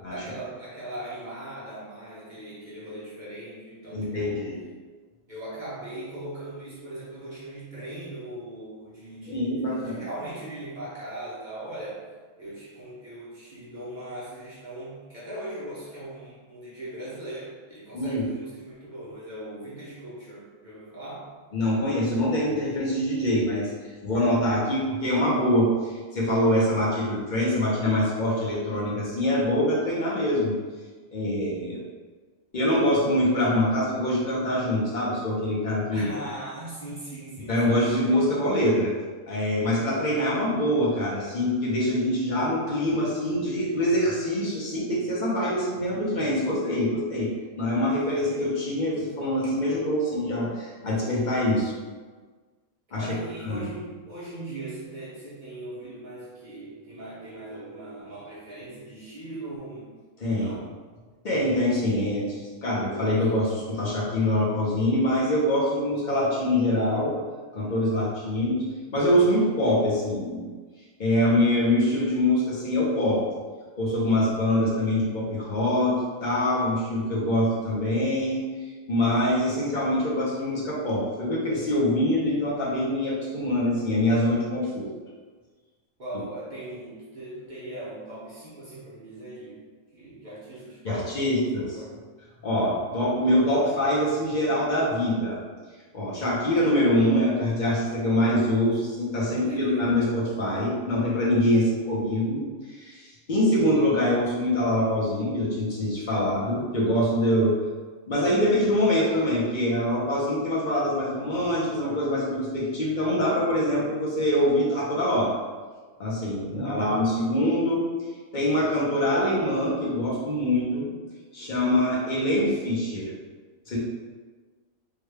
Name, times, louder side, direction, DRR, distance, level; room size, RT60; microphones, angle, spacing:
voice 1, 0.1-4.6 5.3-21.3 35.9-38.1 48.2-48.5 52.9-59.9 60.3-60.7 63.2-63.3 86.0-89.7 89.9-92.0 96.2-96.5 99.2-100.2 100.8-101.0 101.5-101.8 116.5-117.0, right 1 dB, 45° right, -8 dB, 0.7 m, -40 dB
voice 2, 3.9-4.6 9.3-10.0 17.9-18.2 21.5-23.7 24.0-30.6 31.1-31.8 32.5-36.1 37.5-38.9 39.3-47.3 47.6-51.7 52.9-53.1 53.4-53.6 60.2-60.6 61.2-67.2 67.5-68.7 68.9-70.4 71.0-73.2 73.8-78.5 78.9-84.9 90.8-91.8 92.4-95.4 95.9-107.5 108.1-115.4 116.0-117.8 118.3-120.9 121.3-123.1 123.7-123.8, left 1 dB, 45° left, -5 dB, 0.7 m, -24 dB
3.3 x 2.3 x 3.2 m, 1.4 s
omnidirectional pair, 1.4 m